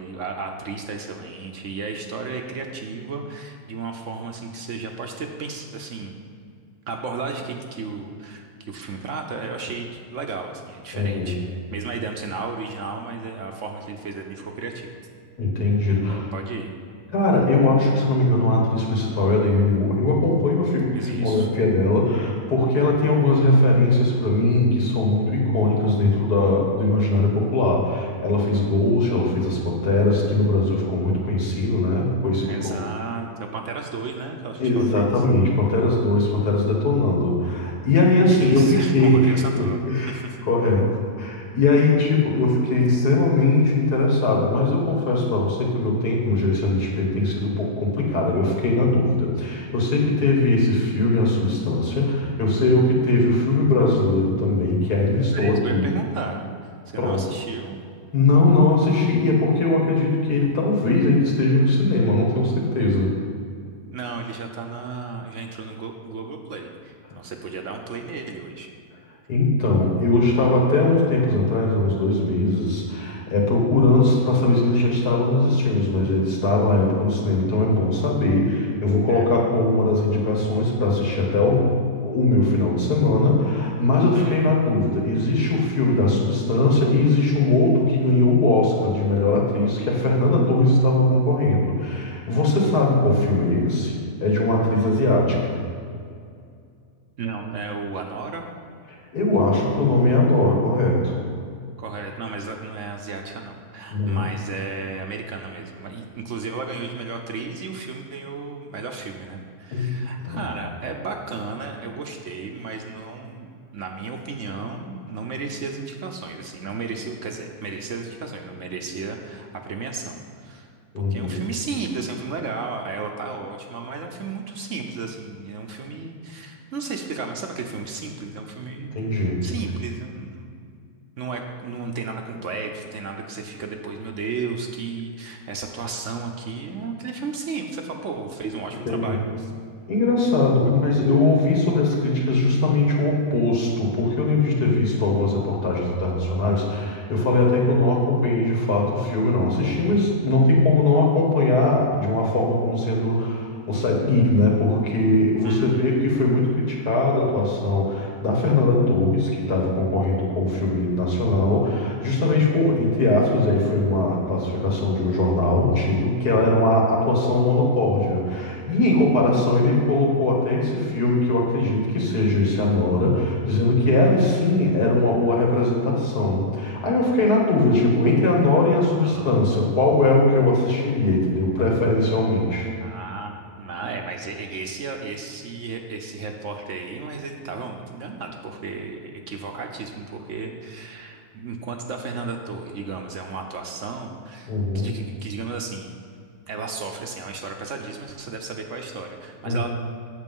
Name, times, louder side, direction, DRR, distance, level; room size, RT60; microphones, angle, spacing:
voice 1, 0.0-6.1 6.9-14.9 16.1-16.7 20.9-21.5 32.4-35.2 38.3-39.8 40.1-40.4 55.3-57.8 63.9-68.7 79.1-79.3 84.1-84.6 97.2-98.5 101.8-113.5 113.7-120.7 121.0-129.0 129.4-130.5 131.2-139.5 155.4-155.9 178.7-179.4 182.8-196.0 196.5-199.7, right 4 dB, 60° right, 3 dB, 1.0 m, -33 dB
voice 2, 10.9-11.3 15.4-16.2 17.1-32.8 34.6-40.9 41.2-55.9 57.0-57.2 58.1-63.1 69.3-81.7 82.0-93.9 94.2-95.6 99.1-101.1 103.9-104.2 109.7-110.4 120.9-121.4 128.9-129.5 138.9-139.2 139.9-182.7 194.5-194.9 199.5-199.6, left 2 dB, 80° left, -2 dB, 2.2 m, -20 dB
8.2 x 7.6 x 5.4 m, 2.3 s
omnidirectional pair, 1.6 m